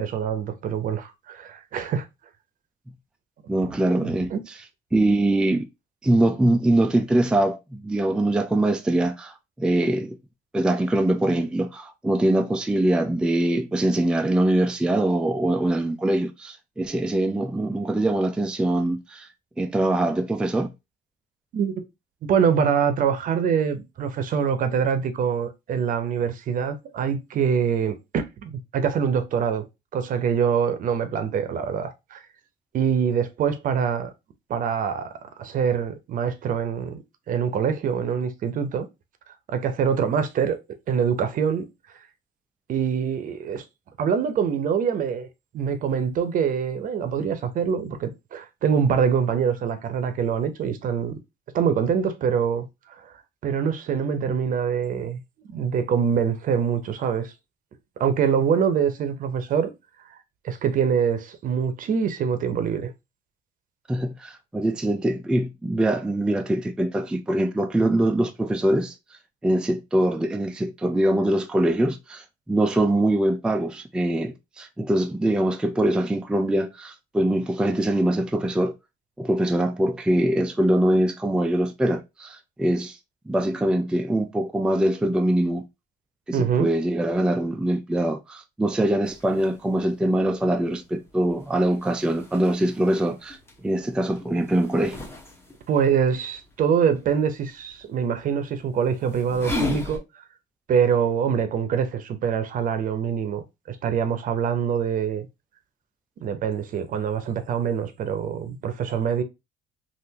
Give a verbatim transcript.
eso tanto, pero bueno. No, claro. eh, y, y no, y no te interesa, digamos, uno ya con maestría, eh, pues aquí en Colombia, por ejemplo, uno tiene la posibilidad de pues, enseñar en la universidad o, o- o en algún colegio. Ese, ese nu- nu- ¿nunca te llamó la atención eh, trabajar de profesor? Mm. Bueno, para trabajar de profesor o catedrático en la universidad hay que, hay que hacer un doctorado, cosa que yo no me planteo, la verdad. Y después para, para ser maestro en, en un colegio o en un instituto, hay que hacer otro máster en educación. Y es- hablando con mi novia me, me comentó que, venga, podrías hacerlo, porque tengo un par de compañeros de la carrera que lo han hecho y están, están muy contentos, pero, pero no sé, no me termina de, de convencer mucho, ¿sabes? Aunque lo bueno de ser profesor es que tienes muchísimo tiempo libre. Oye, excelente. Y vea, mira, te, te cuento aquí, por ejemplo, aquí lo- lo- los profesores en el sector, de- en el sector, digamos, de los colegios no son muy buen pagos. Eh, entonces, digamos que por eso aquí en Colombia, pues muy poca gente se anima a ser profesor o profesora porque el sueldo no es como ellos lo esperan. Es básicamente un poco más del sueldo mínimo que se Ujú. puede llegar a ganar un, un empleado. No sé allá en España cómo es el tema de los salarios respecto a la educación cuando se es profesor, en este caso, por ejemplo, en un colegio. Pues todo depende si es- me imagino si es un colegio privado o público, pero hombre, con creces supera el salario mínimo. Estaríamos hablando de, depende, sí, cuando has empezado menos, pero profesor medio.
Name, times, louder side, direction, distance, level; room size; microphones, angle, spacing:
voice 1, 0.0-2.0 3.9-4.4 21.5-21.8 22.2-29.7 29.9-32.2 32.7-34.1 34.5-35.1 35.4-37.0 37.3-38.9 39.5-40.6 40.9-41.7 42.7-43.6 44.0-45.3 45.5-51.2 51.5-52.7 53.0-53.1 53.4-55.2 55.5-57.3 58.0-59.7 60.4-62.9 86.3-86.7 95.7-100.0 100.7-105.3 106.2-109.2, right 7 dB, 55° right, 0.7 m, -24 dB
voice 2, 3.5-4.3 4.9-5.7 6.0-10.2 10.5-19.3 19.6-20.7 63.9-68.9 69.4-78.7 79.2-83.0 83.3-85.6 86.3-95.0, right 1 dB, 5° right, 0.3 m, -23 dB
Silk dress flopping down into chair, 89.0-100.0, left 2 dB, 15° left, 1.0 m, -38 dB
3.5 x 2.5 x 2.8 m
cardioid pair, 110°, 17 cm